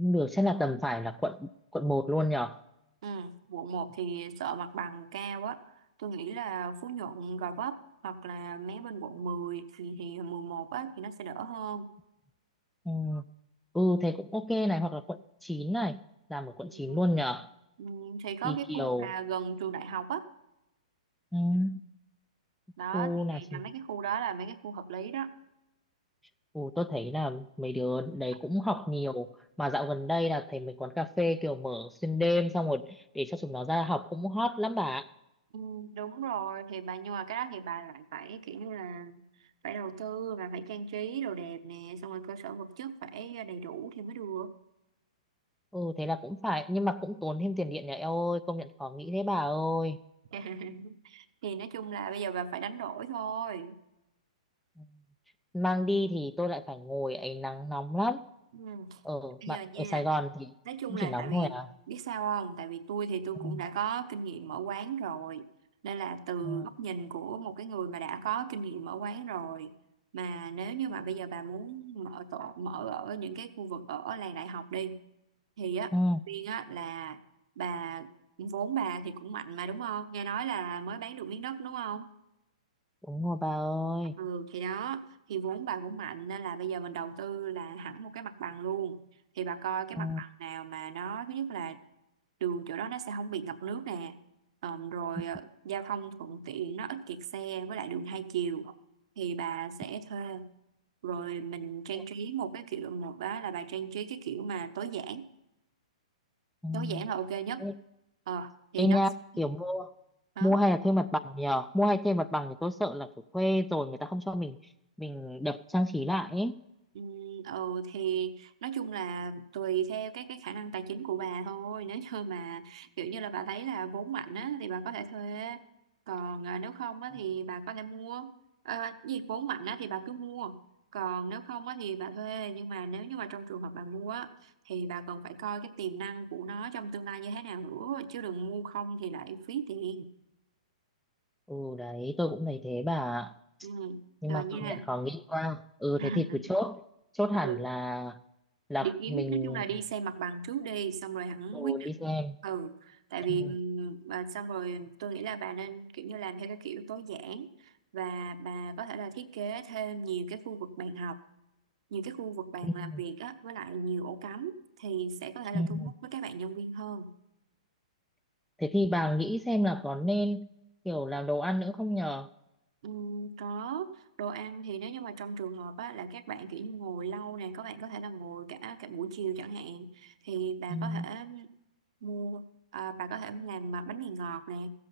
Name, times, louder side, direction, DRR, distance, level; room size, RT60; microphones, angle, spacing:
voice 1, 0.0-2.6 12.9-13.2 13.7-16.0 16.3-17.5 18.4-19.1 21.3-21.8 22.9-23.6 26.5-29.3 29.6-35.1 45.7-50.0 54.8-54.9 55.5-58.2 59.0-60.5 60.9-61.7 63.4-63.6 66.4-66.6 75.9-76.2 83.0-84.2 90.0-90.2 106.6-107.0 107.6-107.7 108.8-109.9 110.4-114.6 115.0-116.6 141.5-143.3 144.2-146.8 147.1-148.2 148.7-149.6 151.5-152.4 153.3-153.5 162.6-163.0 165.5-165.9 168.6-170.4 170.8-172.3 180.7-181.1, left 1 dB, ahead, 10 dB, 0.3 m, -30 dB
voice 2, 3.0-11.9 16.7-17.1 17.8-20.3 22.8-25.3 35.5-39.2 39.6-44.5 50.3-53.8 58.5-59.0 59.4-60.1 60.7-61.5 61.9-65.5 65.8-69.7 70.1-75.0 75.6-75.9 76.3-77.2 77.6-78.1 78.4-82.1 84.2-89.0 89.3-91.8 92.4-94.2 94.6-98.7 99.2-100.5 101.0-105.3 106.7-107.6 108.3-109.0 110.4-110.6 116.9-125.6 126.1-128.3 128.6-130.6 130.9-140.1 143.6-144.0 144.3-144.8 146.0-146.5 147.4-147.6 148.8-152.0 152.4-161.2 161.9-167.1 172.8-181.5 182.0-182.5 182.7-184.7, right 7 dB, 55° right, 10 dB, 0.8 m, -36 dB
15.5 x 7.7 x 5.5 m, 0.91 s
figure-of-eight pair, 110°, 4 cm